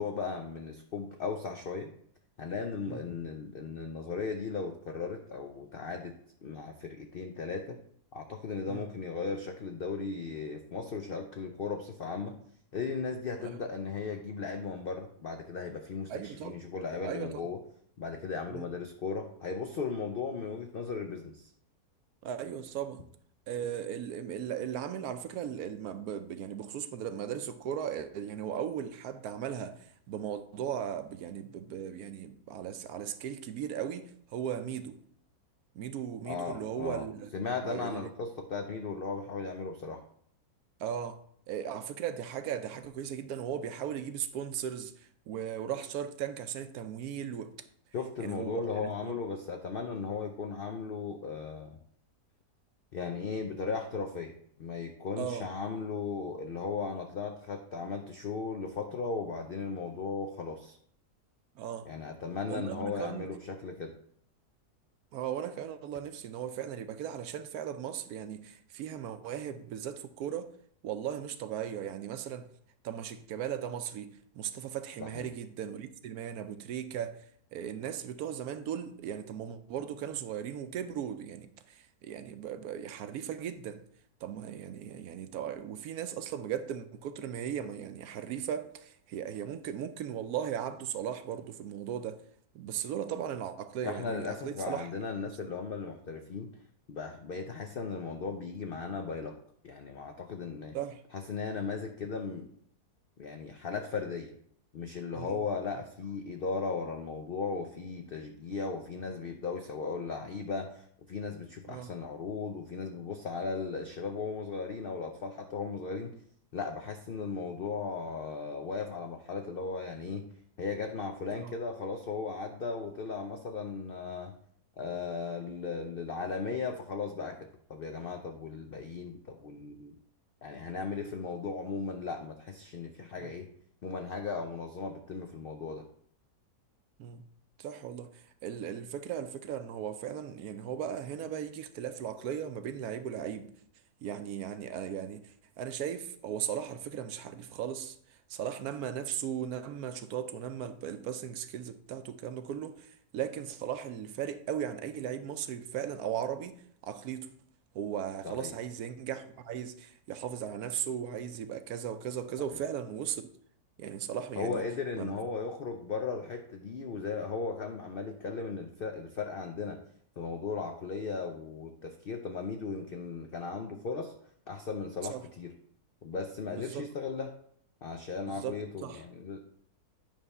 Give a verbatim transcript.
هو بقى من سكوب اوسع شويه، هنلاقي ان الم- مم. ان ان النظريه دي لو اتكررت او تعادت مع فرقتين ثلاثه، اعتقد ان ده مم. ممكن يغير شكل الدوري في مصر وشكل الكوره بصفه عامه. لان الناس دي لا، هتبدا ان هي تجيب لعيبه من بره، بعد كده هيبقى في ايوه مستكشفين طبعا. يشوفوا اللعيبه اللي ايوه من طبعا. جوه، بعد كده يعملوا مم. مدارس كوره، هيبصوا للموضوع من وجهه نظر البيزنس. ايوه طبعا. آه، ال- ال- اللي عامل على فكره ال- الم- ب- ب- يعني بخصوص مدر- مدارس الكوره، آه، يعني هو اول حد عملها بموضوع، ب- يعني ب ب- يعني على س- على سكيل كبير قوي، هو ميدو. ميدو ميدو اللي اه هو اه ال- سمعت انا عن اللي القصه بتاعت ميدو اللي هو بيحاول يعمله بصراحه. اه آه، على فكره دي حاجه دي حاجه كويسه جدا، وهو بيحاول يجيب سبونسرز، وراح شارك تانك عشان التمويل و... شفت يعني الموضوع هو اللي هو يعني عمله، بس اتمنى ان هو يكون عامله آه يعني ايه بطريقه احترافيه، ما يكونش اه عامله اللي هو انا طلعت خدت عملت شو لفتره وبعدين الموضوع خلاص. اه يعني اتمنى ان والله وانا هو كمان يعمله بشكل كده. اه وانا كمان والله نفسي ان هو فعلا يبقى كده، علشان فعلا مصر يعني فيها مواهب بالذات في الكوره والله مش طبيعيه. يعني مثلا، طب ما شيكابالا ده مصري، مصطفى فتحي مهاري صحيح. جدا، وليد سليمان، ابو تريكه، آه، الناس بتوع زمان دول يعني، طب ما هم برضه كانوا صغيرين وكبروا يعني، يعني ب- ب- حريفه جدا. طب ما يعني يعني طب وفي ناس اصلا بجد من كتر ما هي ما يعني حريفه، هي هي ممكن ممكن والله يعدوا صلاح برضه في الموضوع ده، بس دول طبعا العقليه، احنا يعني عقليه للاسف صلاح. عندنا الناس اللي هم المحترفين، بقى- بقيت احس ان الموضوع بيجي معانا بايلك، يعني ما اعتقد ان صح. حاسس ان هي نماذج كده، يعني حالات فردية، مش اللي مم. هو لا في إدارة ورا الموضوع وفي تشجيع وفي ناس بيبدأوا يسوقوا اللعيبة وفي ناس بتشوف اه أحسن عروض وفي ناس بتبص على الشباب وهم صغيرين أو الأطفال حتى وهم صغيرين. لا بحس إن الموضوع آه، واقف على مرحلة اللي هو يعني إيه، هي جت مع فلان اه كده خلاص وهو عدى وطلع مثلا آه، آه، ل- للعالمية فخلاص بقى كده. طب يا جماعة، طب والباقيين، طب وال يعني هنعمل ايه في الموضوع عموما؟ لا ما تحسش ان في حاجه ايه ممنهجه او منظمه بتتم في الموضوع ده. مم. صح والله. ال- الفكرة الفكرة ان هو فعلا يعني، هو بقى هنا بقى يجي اختلاف العقلية ما بين لعيب ولعيب. يعني يعني أنا- يعني انا شايف هو صلاح على فكرة مش حريف خالص. صلاح نمى نفسه، نمى شوطات، ونمى الب- الباسنج سكيلز بتاعته الكلام ده كله. لكن صلاح الفارق قوي عن اي لعيب مصري فعلا او عربي، عقليته. هو خلاص صحيح. عايز ينجح، وعايز يحافظ على نفسه، وعايز يبقى كذا وكذا وكذا، صحيح. وفعلا وصل. يعني صلاح هو يعني قدر ان ما هو يخرج بره الحته دي، وزي هو كان عمال يتكلم ان الفرق, الفرق عندنا في موضوع العقليه والتفكير. طب ما ميدو يمكن كان عنده فرص احسن من صلاح صح. كتير، بس ما قدرش بالظبط. يستغلها عشان بالظبط عقليته صح. يعني.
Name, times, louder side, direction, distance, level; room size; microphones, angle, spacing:
voice 1, 0.0-1.9 2.4-7.8 8.1-12.4 12.7-17.6 18.0-21.5 36.2-37.1 37.3-40.0 47.9-51.8 52.9-60.8 61.8-63.9 75.0-75.3 93.8-96.5 96.9-99.4 99.6-100.7 101.1-102.5 103.2-104.3 104.7-116.2 116.5-120.3 120.6-124.3 124.8-130.0 130.4-133.5 133.8-135.8 158.2-158.5 164.4-169.8 170.2-174.1 174.5-175.5 176.0-177.3 177.8-179.4, left 4 dB, 85° left, 0.5 m, -36 dB
voice 2, 16.1-16.6 17.0-17.4 18.5-18.7 22.2-23.0 23.5-35.0 35.7-38.1 40.8-41.2 41.5-44.9 45.3-47.5 48.2-49.2 55.2-55.5 61.6-61.9 62.4-63.3 65.1-70.5 70.8-72.5 72.8-77.2 77.5-83.8 84.2-92.2 92.5-94.9 100.7-101.0 105.1-105.4 111.7-111.9 121.4-121.5 133.2-133.3 137.0-137.2 137.6-138.1 138.4-143.5 144.0-148.0 148.3-157.3 157.7-163.2 163.8-164.6 165.0-165.1 175.1-175.2 176.5-176.9 178.3-179.0, right 9 dB, 75° right, 1.0 m, -37 dB
9.0 x 3.3 x 5.4 m
omnidirectional pair, 1.7 m